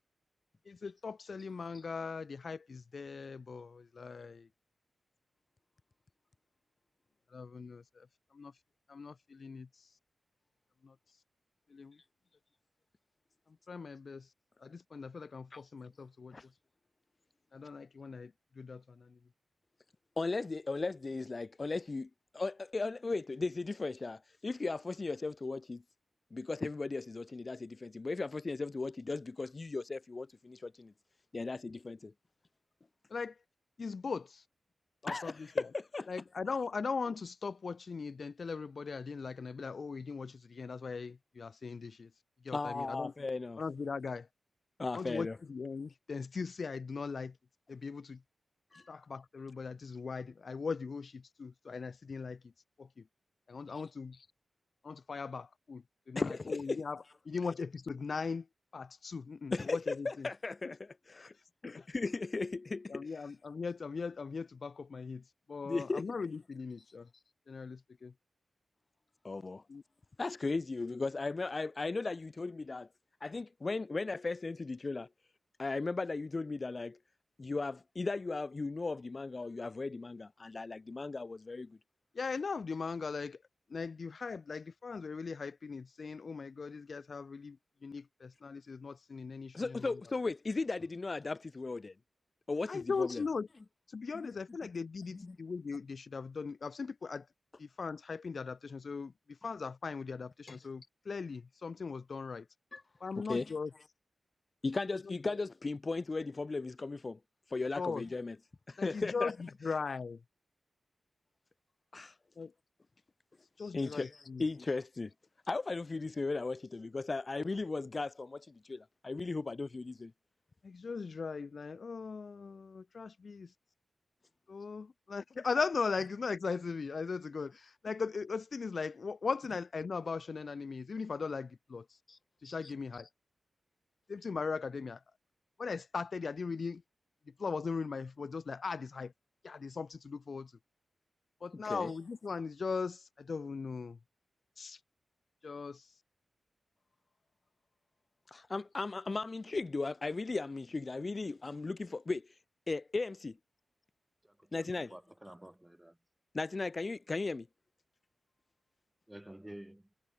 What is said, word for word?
It's a top-selling manga. The hype is there, but it's like I don't even know. Sef. I'm not. I'm not feeling it. I'm not feeling. I'm trying my best. At this point, I feel like I'm forcing myself to watch it. I don't like it when I do that to an anime. Unless they, unless there is like, unless you, uh, uh, wait, there's a difference. Yeah. If you are forcing yourself to watch it because everybody else is watching it, that's a different thing. But if you are forcing yourself to watch it just because you yourself you want to finish watching it, then that's a different thing. Like it's both. I'll probably say. Like I don't. I don't want to stop watching it, then tell everybody I didn't like, and I be like, "Oh, you didn't watch it again. That's why you are saying this shit." You get what I mean? I Ah, don't. fair I enough. don't be that guy. I Ah, want to fair watch enough. it to the end, then still say I do not like it. They'll be able to track back to everybody that this is why I, did- I watched the whole shit too. So and I still didn't like it. Fuck you. I want. I want to. I want to fire back. Cool. So not like, oh, you didn't have. You didn't watch episode nine, part two. Mm-mm, I watched everything. I'm here. I'm, I'm here. To, I'm here. I'm here to back up my hits, but I'm not really feeling it. Sure, generally speaking. Oh, well. That's crazy oh, because I, remember, I I know that you told me that. I think when when I first sent you the trailer, I remember that you told me that like you have either you have you know of the manga or you have read the manga and that like the manga was very good. Yeah, I know of the manga. Like, like the hype. Like the fans were really hyping it, saying, "Oh my god, these guys have really unique personalities not seen in any So shonen so manga." so wait, is it that they did not adapt it well then, or what I is the don't problem? know. To be honest, I feel like they did it the way they, they should have done. I've seen people at the fans hyping the adaptation, so the fans are fine with the adaptation. So clearly, something was done right. But I'm not Okay, just. you can't just you can't just pinpoint where the problem is coming from for your lack of Oh, enjoyment. like it's just dry. Like, it's just dry Inter- to me. Interesting. I hope I don't feel this way when I watch it though, because I, I really was gassed from watching the trailer. I really hope I don't feel this way. Like, it's just dry. It's like, oh, trash beast. Oh, like I don't know, like it's not exciting me. I swear to God. Like, 'cause it- 'cause the thing is, like w- one thing I, I know about shonen anime is even if I don't like the plot, they shall give me hype. Same thing with My Hero Academia. When I started, I didn't really the plot wasn't really my. It was just like ah, this hype. Yeah, there's something to look forward to. But now Okay. with this one, it's just I don't even know. Just I'm I'm I'm, I'm intrigued though. I, I really am intrigued. I really I'm looking for wait. eh, A M C Yeah, because some ninety-nine. people are talking about like that. ninety-nine. Can you can you hear me? Yeah, I can hear you.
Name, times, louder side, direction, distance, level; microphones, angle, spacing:
voice 1, 0.7-4.5 7.3-8.1 8.3-8.5 8.9-9.7 10.8-10.9 11.7-12.0 13.7-14.3 14.6-16.3 17.5-18.3 18.6-19.1 33.1-33.3 33.8-34.4 35.0-35.7 36.1-42.1 42.4-43.1 43.6-44.3 44.9-47.3 47.7-48.2 48.9-52.4 52.8-52.9 53.5-54.3 54.8-58.5 58.7-60.3 60.6-60.8 61.6-61.9 62.9-65.2 65.5-67.1 67.5-68.1 69.7-69.8 82.2-83.4 83.7-87.6 87.8-90.1 92.7-93.5 93.9-97.3 97.6-99.1 99.4-102.5 103.0-103.7 104.9-105.4 107.7-108.1 108.8-110.2 112.4-112.5 113.6-114.5 120.6-123.5 124.5-131.8 132.4-133.1 134.1-135.0 135.6-136.8 137.4-139.1 139.4-140.5 141.4-144.0 144.6-144.8 145.4-145.8, left 5 dB, 65° left, 2.2 m, -39 dB
voice 2, 20.2-25.8 26.3-30.9 31.3-32.1 35.0-36.1 42.5-43.6 44.8-45.4 48.7-48.9 53.7-53.8 56.2-56.8 59.5-61.3 61.6-63.2 65.6-66.2 69.2-69.6 70.2-72.9 73.2-75.1 75.6-77.0 77.4-81.8 89.5-91.9 92.5-93.2 94.1-94.2 95.1-95.4 100.5-100.6 102.7-102.8 103.2-103.5 104.6-107.2 107.5-108.4 108.7-109.3 109.7-109.8 111.9-112.1 113.6-115.1 115.5-120.1 132.1-132.2 132.6-132.7 141.5-141.9 148.3-152.3 152.7-153.4 154.5-154.9 156.3-157.5, left 3 dB, 45° left, 1.9 m, -37 dB
voice 3, 154.2-156.0 159.1-159.8, right 1 dB, 10° right, 7.9 m, -51 dB
cardioid pair, 55°, 0 cm